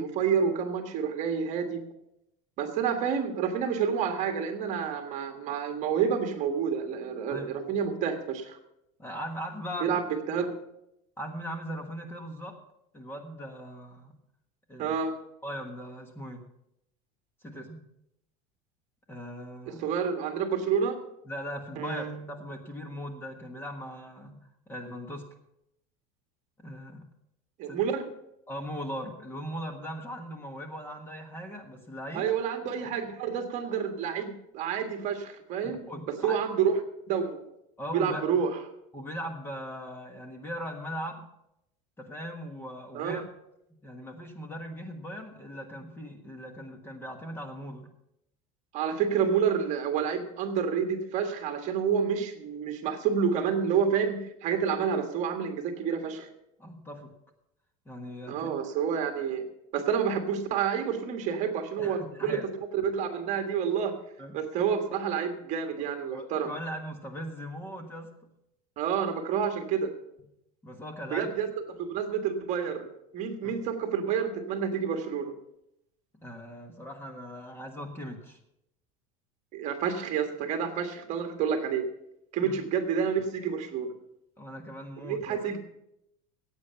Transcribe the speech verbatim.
مفير وكام ماتش يروح جاي هادي. بس انا فاهم رافينيا مش هلومه على حاجه، لان انا مع مع الموهبه مش موجوده. لا، رافينيا مجتهد فشخ، عارف عارف بقى، بيلعب باجتهاد. عارف مين عامل زي رافينيا كده بالظبط؟ الواد ده اه الصغير ده اسمه ايه؟ نسيت اسمه. آه... الصغير عندنا في برشلونه. لا لا، في البايرن ده، في الكبير مود ده كان بيلعب مع آه، ليفاندوسكي. آه... نسيت اسمه. مولر. اه مولر، الواد مولر ده مش عنده موهبة ولا عنده أي حاجة بس لعيب. ايوه، ولا عنده اي حاجه. مولر ده ستاندر لعيب عادي فشخ، فاهم؟ موت بس هو عادي. عنده روح كده، اه وبيلعب وب- بروح. وبيلعب آه، يعني بيقرا الملعب، انت فاهم، و- وجامد. اه يعني ما فيش مدرب جه بايرن الا كان فيه، الا كان كان بيعتمد على مولر. على فكره مولر هو لعيب اندر ريتد فشخ، علشان هو مش مش محسوب له كمان اللي هو فاهم الحاجات اللي عملها، بس هو عامل انجازات كبيره فشخ. اتفق. يعني اه هتلاقي. بس هو يعني، بس انا ما بحبوش صراحه. اي برشلوني مش هيحبه عشان هو كل التصريحات اللي بيطلع منها دي والله. بس هو بصراحه لعيب جامد يعني ومحترم. كمان لاعب مستفز موت يا اسطى. اه انا بكرهه عشان كده. بس هو كان لعيب. بجد يا اسطى. طب بمناسبه البايرن، مين مين صفقه في البايرن تتمنى تيجي برشلونه؟ آه بصراحة أنا عايز هو كيميتش. يا فشخ يا اسطى، جدع فشخ، ده اللي انا كنت اقول لك عليه. كيميتش كيميتش. بجد، ده انا نفسي يجي برشلونه. وأنا كمان موت يا ونيت اسطى. هتيجي.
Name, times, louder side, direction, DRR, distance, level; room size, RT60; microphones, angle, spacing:
voice 1, 0.0-1.8 2.6-8.6 9.8-10.5 14.8-15.1 19.7-21.0 21.8-22.2 27.6-28.1 32.1-35.8 36.2-36.8 37.1-37.4 37.9-38.5 42.9-43.2 48.7-56.3 58.3-59.4 59.7-62.4 62.7-64.0 64.3-66.5 68.8-69.9 71.1-72.9 73.1-75.3 79.5-81.9 82.3-83.9 85.0-85.6, right 7 dB, 40° right, 6 dB, 1.6 m, -29 dB
voice 2, 9.0-10.0 11.2-12.5 12.9-14.1 14.7-15.0 15.4-16.4 17.4-17.8 19.1-19.8 21.3-24.4 24.7-25.2 26.6-27.1 27.7-27.8 28.5-32.3 32.8-32.9 35.6-36.4 37.8-38.4 38.9-41.3 42.0-43.2 43.8-47.9 56.6-57.1 57.8-58.5 61.8-62.5 64.2-64.4 65.8-68.3 70.6-71.3 73.4-73.5 76.2-78.4 82.4-82.5 84.4-85.4, equal, 10° left, 5 dB, 1.4 m, -39 dB
15.5 x 8.6 x 5.8 m, 0.83 s
cardioid pair, 160°, 18 cm